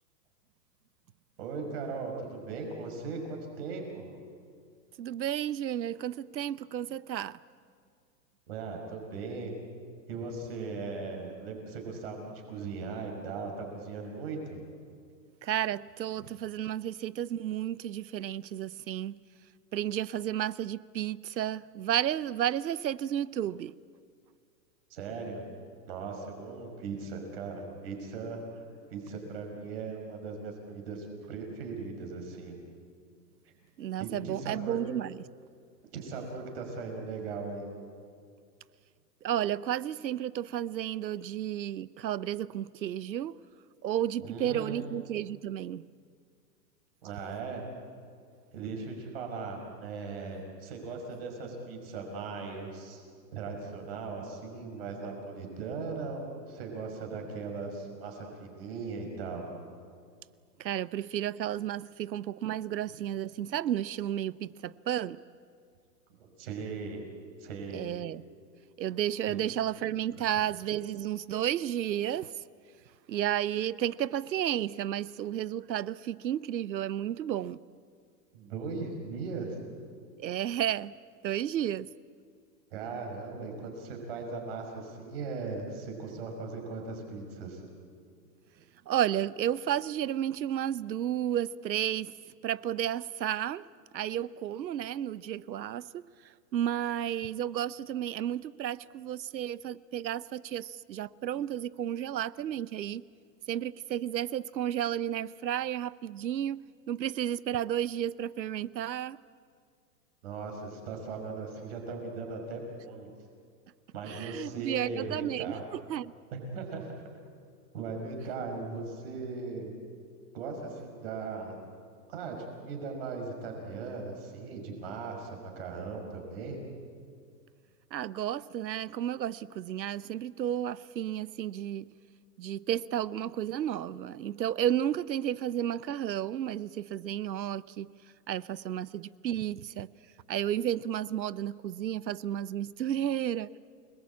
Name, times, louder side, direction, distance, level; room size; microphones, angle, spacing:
voice 1, 1.4-4.1 8.5-9.5 10.1-14.6 24.9-25.5 25.9-28.6 28.9-32.6 34.0-34.8 35.9-37.7 44.2-44.9 47.0-47.7 48.5-53.0 53.3-59.4 66.1-67.0 67.4-67.9 69.3-69.4 70.1-70.4 78.3-79.7 82.7-87.6 110.2-113.1 113.9-115.6 116.3-116.9 117.7-119.7 120.3-121.6 122.1-126.6, right 4 dB, 35° right, 5.6 m, -38 dB
voice 2, 5.0-7.4 15.4-19.2 19.7-23.7 33.8-35.2 39.2-43.3 43.8-45.8 60.6-65.2 67.7-68.2 68.8-72.3 73.1-77.6 80.2-81.0 81.2-81.9 88.9-92.1 92.4-93.6 93.9-95.8 96.5-103.0 103.5-106.6 106.9-109.2 114.1-116.1 127.9-131.9 132.4-137.9 138.3-139.9 140.3-143.5, right 11 dB, 85° right, 0.9 m, -32 dB
29.0 x 20.0 x 8.5 m
hypercardioid pair, 170°, 50 cm